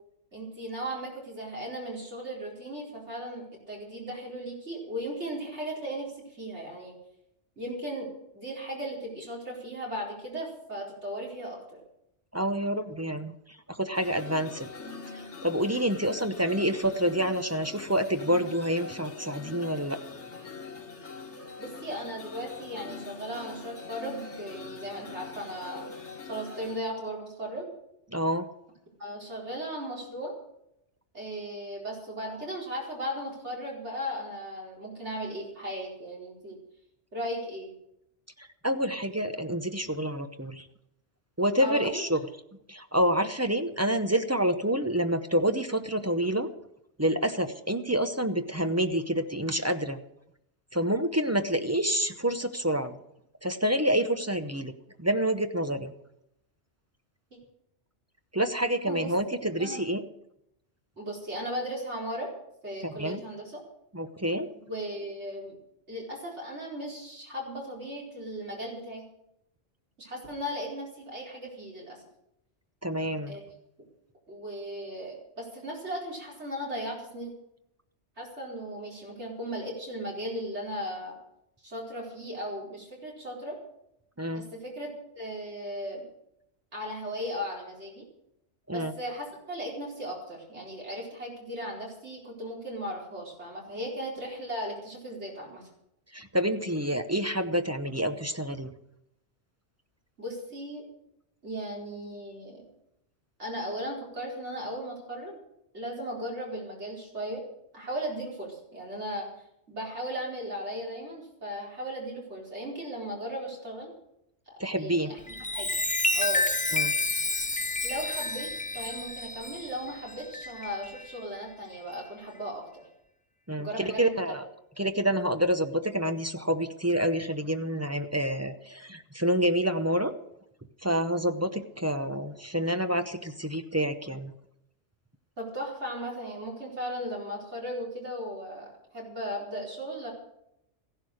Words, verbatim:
انتي نوعا ما كنتي زهقانة من الشغل الروتيني، ففعلا التجديد ده حلو ليكي، ويمكن دي حاجة تلاقي نفسك فيها يعني. يمكن دي الحاجة اللي تبقي شاطرة فيها بعد كده فتتطوري فيها أكتر. او يا رب يعني اخد حاجة ادفانسد. طب قولي لي انت اصلا بتعملي ايه الفترة دي علشان اشوف وقتك برضو هينفع تساعديني ولا لا؟ بصي أنا دلوقتي يعني شغالة على مشروع تخرج، زي ما انتي عارفة أنا خلاص الترم ده يعتبر متخرج. اه. آه، شغالة على المشروع. إيه بس وبعد كده مش عارفة بعد ما اتخرج بقى انا ممكن اعمل ايه في حياتي، يعني انتي رأيك ايه؟ اول حاجة انزلي شغل على طول whatever على ايه طول. الشغل. اه عارفة ليه انا نزلت على طول؟ لما بتقعدي فترة طويلة للأسف انتي اصلا بتهمدي كده، بتبقي مش قادرة، فممكن ما تلاقيش فرصة بسرعة، فاستغلي اي فرصة هتجيلك، ده من وجهة نظري. بلس حاجة هو كمان، هو انتي بصي بتدرسي انا ايه؟ بصي انا بدرس عمارة في تمام. كلية هندسة. اوكي. وللأسف انا مش حابة طبيعة المجال بتاعي، مش حاسة ان انا لقيت نفسي في اي حاجة فيه للأسف. تمام. إيه، و بس في نفس الوقت مش حاسة ان انا ضيعت سنين، حاسه انه ماشي ممكن اكون ما لقيتش المجال اللي انا شاطره فيه، او مش فكره شاطره بس امم. فكره آه، على هواي او على مزاجي. بس امم. حاسه ان انا لقيت نفسي اكتر، يعني عرفت حاجات كتير عن نفسي كنت ممكن ما اعرفهاش، فاهمه؟ فهي كانت رحله لاكتشاف الذات عامه. طب انتي ايه حابة تعمليه او تشتغليه؟ بصي يعني انا اولا فكرت ان انا اول ما اتخرج لازم اجرب المجال شويه، احاول اديله فرصه، يعني انا بحاول اعمل اللي عليا دايما، فحاول اديله فرصه يمكن لما اجرب اشتغل تحبيه. يعني احب حاجه. اه مم. لو حبيت تمام ممكن اكمل، لو ما حبيتش هشوف شغلانات تانية بقى اكون حباها اكتر، مم. اجرب كده حاجات كده مختلفه. كده كده انا هقدر اظبطك. انا عندي صحابي كتير قوي خريجين من عم... آه، فنون جميلة عمارة، فهظبطك آه، في ان انا ابعتلك السي في بتاعك يعني. طب تحفه عامه، يعني ممكن فعلا لما اتخرج وكده واحب ابدا شغل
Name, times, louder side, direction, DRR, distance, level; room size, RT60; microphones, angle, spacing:
voice 1, 0.3-6.9 7.6-11.8 21.6-25.9 26.2-27.7 29.0-30.4 31.1-36.6 37.1-37.7 41.6-42.0 58.9-59.8 61.0-62.3 62.6-63.6 64.7-65.6 65.9-69.0 70.0-72.0 73.3-73.4 74.3-77.3 78.2-81.1 81.6-83.6 84.3-86.1 86.7-88.1 88.7-95.6 100.2-100.9 101.4-102.6 103.4-105.4 105.7-107.4 107.7-109.3 109.7-113.9 114.8-115.8 116.1-116.5 117.8-122.8 123.6-124.3 135.4-140.1, equal, 70° right, -3 dB, 4.8 m, -37 dB
voice 2, 12.3-13.3 13.7-14.7 15.1-20.0 28.1-28.4 38.6-40.6 41.4-42.2 42.7-46.5 47.0-50.0 50.7-53.0 53.4-54.7 55.0-55.9 58.3-60.0 62.8-63.2 63.9-64.5 72.8-73.4 84.2-84.4 88.7-88.9 96.1-98.7 114.6-115.1 116.7-116.9 123.5-124.4 124.8-130.1 130.8-134.3, equal, 15° right, 7 dB, 0.7 m, -28 dB
sound 1, 13.9-26.8, left 4 dB, 80° left, 2.3 m, -43 dB
Chime, 115.2-121.2 121.7-122.0, left 2 dB, 15° left, 0.3 m, -30 dB
15.0 x 11.0 x 6.4 m, 0.79 s
omnidirectional pair, 1.2 m